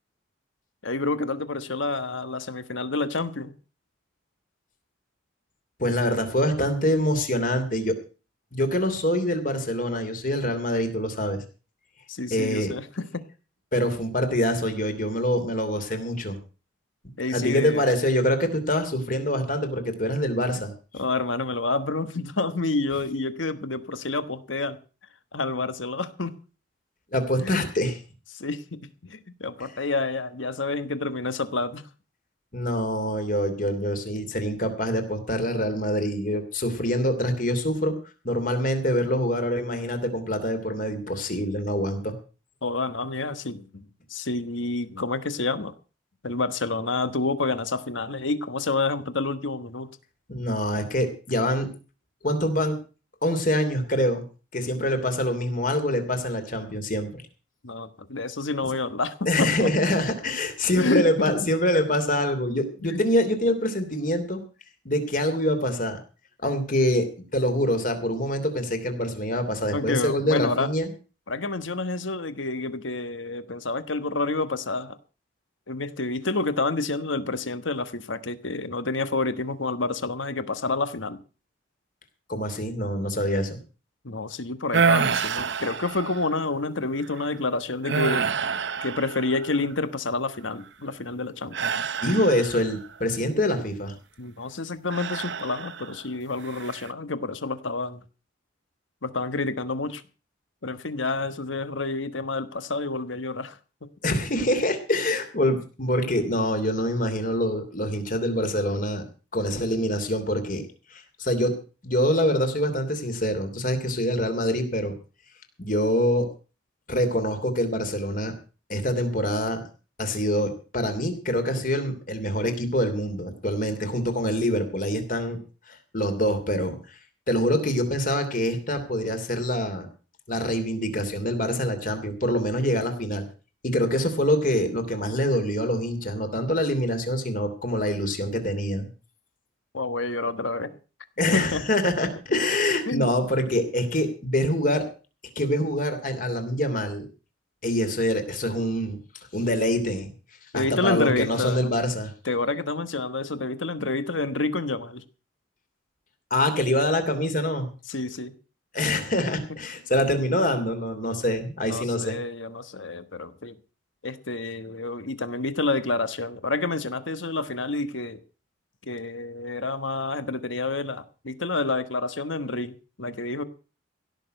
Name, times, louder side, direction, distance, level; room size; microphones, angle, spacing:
voice 1, 0.8-3.5 12.1-13.2 17.2-17.9 20.6-20.7 20.9-24.8 25.3-26.3 27.4-27.7 28.3-31.9 42.6-45.7 46.2-49.9 57.6-59.7 60.8-61.3 62.8-63.0 69.7-70.7 71.3-75.0 75.7-81.2 84.0-88.3 88.8-91.6 94.2-98.0 99.0-100.0 100.6-103.6 139.7-140.7 141.3-141.6 142.9-143.1 150.5-151.7 152.2-155.0 157.9-158.3 161.6-163.6 164.0-168.2 168.9-173.4, left 3 dB, 80° left, 1.3 m, -28 dB
voice 2, 5.8-8.0 8.5-11.4 12.3-12.7 13.7-16.4 17.3-20.7 27.1-28.0 32.5-38.0 38.2-42.1 50.3-51.7 52.2-52.8 53.2-54.2 54.5-57.2 59.3-64.4 64.8-66.0 66.4-70.9 82.3-83.6 92.0-93.9 104.0-109.0 109.3-114.9 115.6-116.3 116.9-118.3 118.7-119.6 120.0-125.4 125.7-127.0 127.3-129.9 130.3-133.2 133.6-138.9 141.2-144.9 145.3-147.1 147.6-149.0 149.3-150.1 150.5-152.1 156.3-157.7 158.7-162.2, left 1 dB, 45° left, 3.0 m, -25 dB
sound 1, 84.7-86.4 87.0-87.3 87.8-89.7 91.5-92.9 94.9-96.0 96.4-96.9, right 5 dB, 60° right, 0.7 m, -27 dB
16.5 x 6.8 x 7.8 m
head